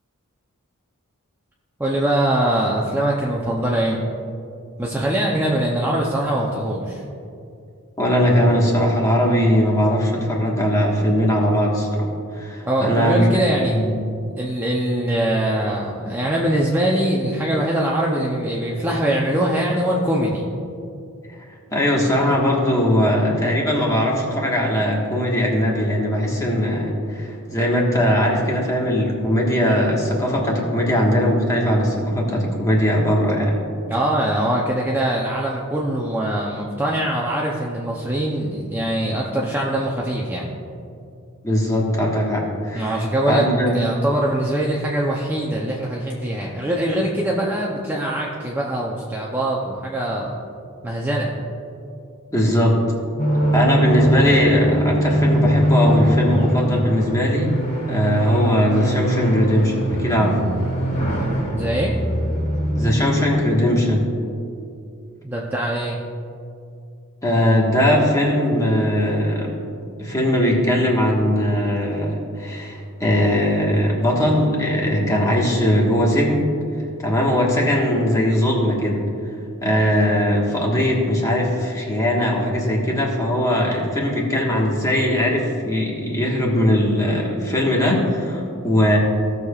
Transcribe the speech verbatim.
قول لي بقى افلامك المفضله ايه؟ بس خليها اجنبي لان العربي الصراحه ما بطيقوش. ولا أنا كمان الصراحة العربي ما بعرفش أتفرج على فيلمين على بعض الصراحة. اه أنا وغير كده يعني ال ال آه، يعني انا بالنسبه لي الحاجه الوحيده العربي اللي بي- بيفلحوا يعملوها يعني هو الكوميدي. أيوة الصراحة برضو آه، تقريبا ما بعرفش أتفرج على كوميدي أجنبي لأن بحس إن آه، زي ما أنت عارف كده فاهم الكوميديا الثقافة بتاعت الكوميديا عندنا مختلفة عن الثقافة بتاعت الكوميديا بره يعني. اه اه كده كده العالم كله آه، مقتنع وعارف ان المصريين يعني اكتر شعب دمه خفيف يعني. بالظبط عندك حق. عشان كده بقول لك بعد يعتبر بالنسبه لي دي الحاجه الوحيده اللي احنا فالحين فيها يعني غير غير كده بقى بتلاقي عك بقى واستعباط وحاجه مهزله. بالظبط انا بالنسبه لي اكتر فيلم بحبه او الفيلم المفضل بالنسبه لي آه، هو ذا شاوشانك ريديمشن اكيد عارفه. زي ايه؟ ذا شاوشانك ريديمشن ده بتاع ايه؟ ده فيلم آه، فيلم بيتكلم عن آه، آه، بطل آه، كان عايش جوه سجن. تمام هو اتسجن زي ظلم كده آه، في قضية مش عارف خيانة أو حاجة زي كده. فهو الفيلم بيتكلم عن إزاي عرف ي- يهرب من الفيلم ده.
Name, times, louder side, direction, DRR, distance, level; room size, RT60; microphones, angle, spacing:
voice 1, 1.8-4.0 4.8-7.0 12.6-13.8 14.4-20.4 33.9-40.5 42.7-43.5 43.7-50.3 50.8-51.3 61.5-62.0 65.2-66.0, right 1 dB, 10° right, -4 dB, 0.6 m, -22 dB
voice 2, 8.0-13.3 13.6-14.0 21.7-33.6 41.4-42.9 43.3-43.8 52.3-52.8 53.5-57.5 57.9-60.4 62.7-64.1 67.2-69.6 70.0-76.5 77.0-79.0 79.6-89.0, equal, 15° left, -2 dB, 1.5 m, -20 dB
sound 1, 53.2-63.4, equal, 45° left, 1.9 m, -21 dB
17.0 x 6.6 x 2.4 m, 2.5 s
head